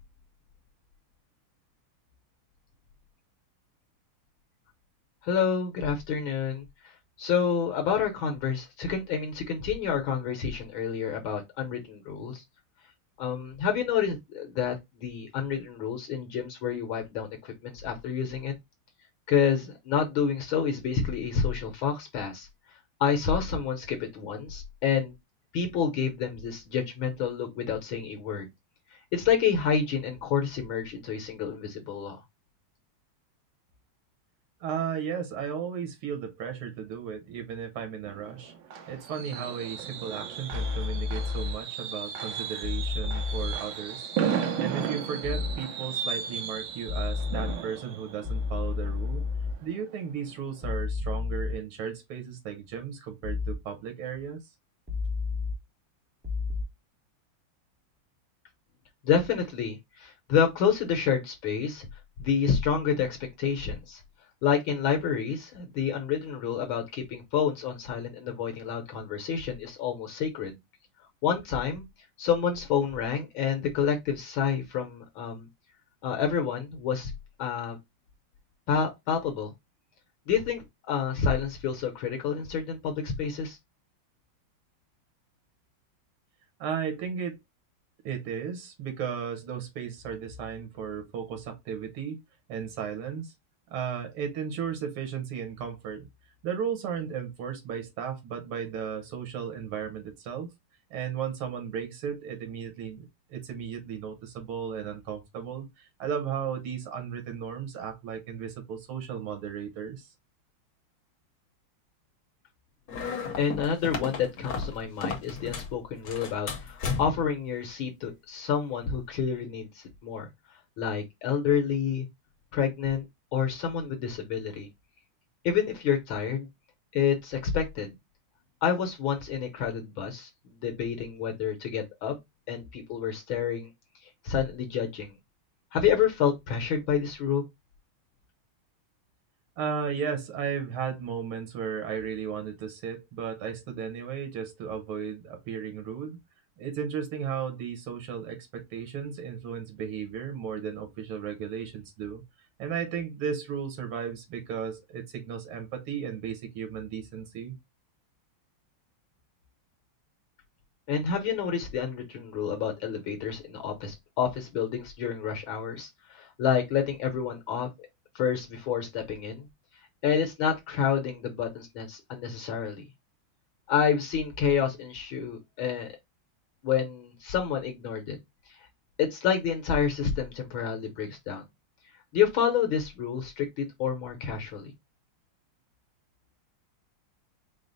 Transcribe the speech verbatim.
Hello, good afternoon. So, about our converse to con- I mean to continue our conversation earlier about unwritten rules. Um, have you noticed that the unwritten rules in gyms where you wipe down equipments after using it? Because not doing so is basically a social fox pass. I saw someone skip it once, and people gave them this judgmental look without saying a word. It's like a hygiene and courtesy merged into a single invisible law. Uh, yes, I always feel the pressure to do it, even if I'm in a rush. It's funny how a simple action can communicate so much about consideration for others. And if you forget, people slightly mark you as that person who doesn't follow the rule. Do you think these rules are stronger in shared spaces like gyms compared to public areas? Definitely. The closer the shared space, the stronger the expectations. Like in libraries, the unwritten rule about keeping phones on silent and avoiding loud conversation is almost sacred. One time, someone's phone rang, and the collective sigh from um, uh, everyone was uh, pal- palpable. Do you think uh, silence feels so critical in certain public spaces? I think it It is because those spaces are designed for focus activity and silence. Uh, it ensures efficiency and comfort. The rules aren't enforced by staff but by the social environment itself. And once someone breaks it, it immediately it's immediately noticeable and uncomfortable. I love how these unwritten norms act like invisible social moderators. And another one that comes to my mind is the unspoken rule about offering your seat to someone who clearly needs it more, like elderly, pregnant, or someone with disability. Even if you're tired, it's expected. I was once in a crowded bus debating whether to get up, and people were staring, silently judging. Have you ever felt pressured by this rule? Uh, yes, I've had moments where I really wanted to sit, but I stood anyway just to avoid appearing rude. It's interesting how the social expectations influence behavior more than official regulations do. And I think this rule survives because it signals empathy and basic human decency. And have you noticed the unwritten rule about elevators in office office buildings during rush hours? Like letting everyone off first before stepping in? And it's not crowding the buttons nec- unnecessarily. I've seen chaos ensue uh, when someone ignored it. It's like the entire system temporarily breaks down. Do you follow this rule strictly or more casually?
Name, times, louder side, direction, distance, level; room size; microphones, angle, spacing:
voice 1, 5.2-6.6 7.2-12.4 13.2-18.5 19.3-22.5 23.0-25.1 25.5-28.5 29.1-32.2 59.0-61.9 62.2-64.0 64.4-70.5 71.2-71.8 72.2-75.5 76.0-77.1 77.4-77.8 78.7-79.5 80.3-83.6 113.4-120.3 120.8-122.1 122.5-123.0 123.3-124.7 125.4-126.5 126.9-127.9 128.6-132.2 132.5-133.7 134.2-135.1 135.7-137.4 160.9-167.9 168.1-169.5 170.0-172.8 173.7-175.9 176.6-178.2 179.0-181.4 182.1-184.7, left 7 dB, 70° left, 1.6 m, -28 dB
voice 2, 34.6-38.5 38.9-44.1 44.6-49.2 49.6-54.4 86.6-87.4 88.0-92.2 92.5-93.3 93.7-96.1 96.4-100.5 100.9-110.1 139.6-146.2 146.6-152.2 152.6-157.5, right 7 dB, 90° right, 2.0 m, -35 dB
Fireworks, 38.0-49.7 50.1-50.4 50.7-50.8, right 8 dB, 70° right, 1.4 m, -35 dB
sound 1, 40.5-41.5 42.6-43.5 45.2-45.5 46.9-47.5 48.2-49.5 50.6-51.5 53.2-53.5 54.9-55.5 56.2-56.6, left 4 dB, 10° right, 0.4 m, -30 dB
sound 2, 112.9-115.7 116.0-117.3, left 5 dB, 55° left, 1.2 m, -34 dB
4.9 x 2.0 x 3.9 m
omnidirectional pair, 2.3 m